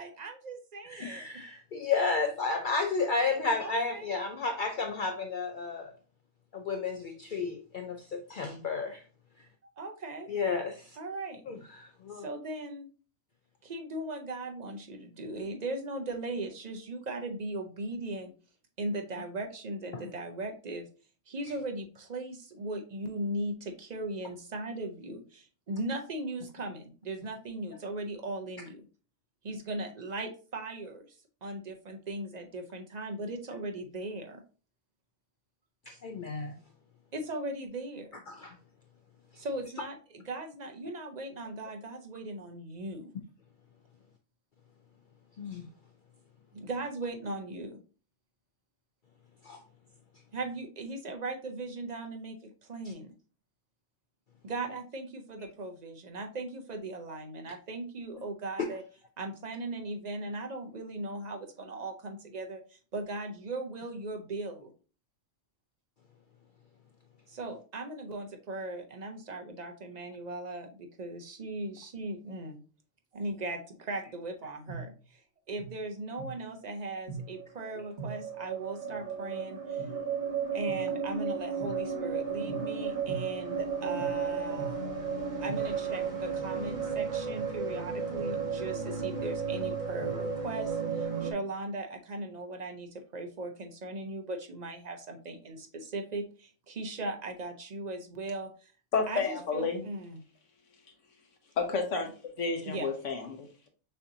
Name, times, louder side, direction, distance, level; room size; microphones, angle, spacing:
voice 1, 0.0-1.4 3.6-4.1 9.8-10.3 11.0-11.4 12.2-12.9 13.6-18.3 18.8-20.9 21.3-28.8 29.4-31.1 31.4-34.4 37.1-38.2 39.4-43.1 46.5-47.8 50.3-53.1 54.4-58.8 59.2-64.7 67.3-72.6 73.1-75.2 75.5-79.9 80.5-84.8 85.4-98.7 99.1-100.2 102.7-102.9, right 2 dB, 50° right, 0.5 m, -38 dB
voice 2, 0.8-5.9 6.5-9.0 10.3-11.0 11.5-12.3 19.9-20.1 35.9-36.5 38.3-38.5 45.4-45.6 49.4-49.6, left 4 dB, 80° left, 0.4 m, -32 dB
sound 1, 74.7-74.8 75.6-75.7 76.2-76.3 76.9-91.3, right 6 dB, 25° right, 1.3 m, -34 dB
voice 3, 98.9-99.8 101.6-102.1 102.4-103.7, left 4 dB, 65° left, 1.1 m, -31 dB
6.5 x 2.7 x 2.6 m
omnidirectional pair, 1.4 m